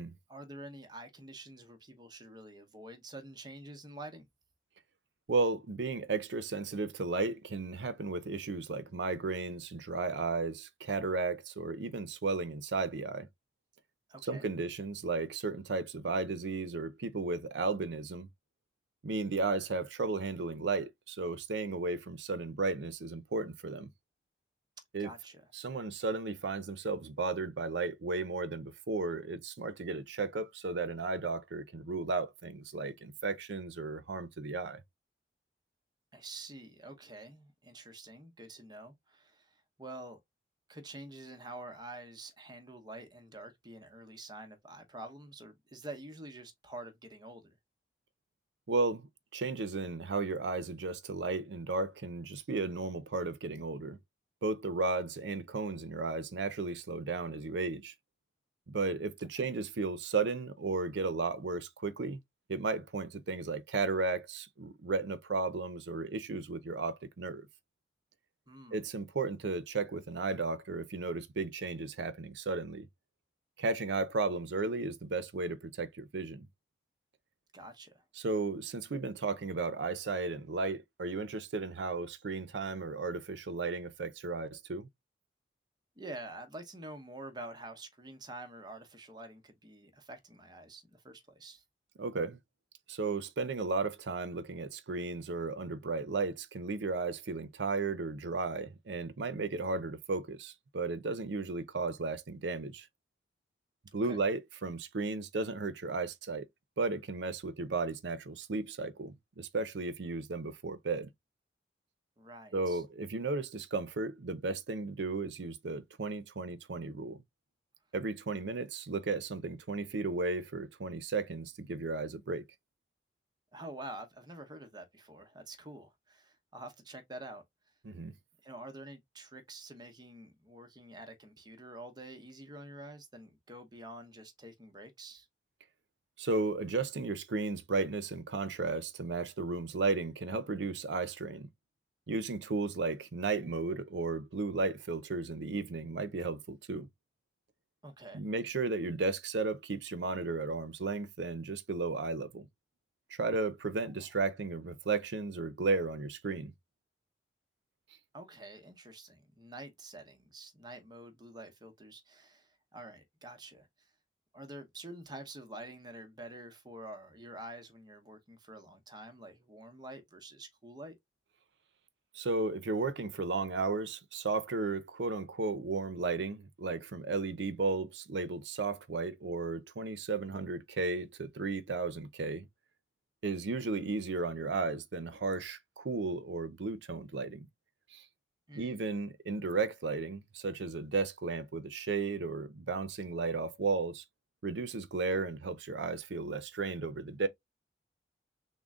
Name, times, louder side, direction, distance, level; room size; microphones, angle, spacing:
voice 1, 0.3-4.3 14.1-14.5 25.0-25.4 36.1-40.2 40.7-47.6 59.2-59.5 68.5-68.8 77.5-78.0 86.0-91.6 104.0-104.2 112.2-112.8 123.5-127.7 128.4-135.3 147.8-148.2 158.1-163.9 164.3-170.9 188.5-188.8, right 1 dB, 25° right, 0.8 m, -48 dB
voice 2, 5.3-13.3 14.3-18.3 19.0-23.9 24.9-25.1 25.5-34.8 48.7-54.0 54.4-57.9 58.7-62.2 62.5-67.5 68.7-72.9 73.6-76.5 78.2-84.9 92.0-92.4 92.9-102.9 103.9-106.5 106.8-111.1 112.5-117.2 117.9-122.4 127.8-128.1 136.2-141.5 142.1-146.9 148.1-152.5 153.1-156.5 172.1-182.5 183.2-187.5 187.9-188.0 188.5-194.0 194.4-197.3, right 3 dB, 85° right, 0.6 m, -34 dB
3.7 x 2.1 x 3.5 m
head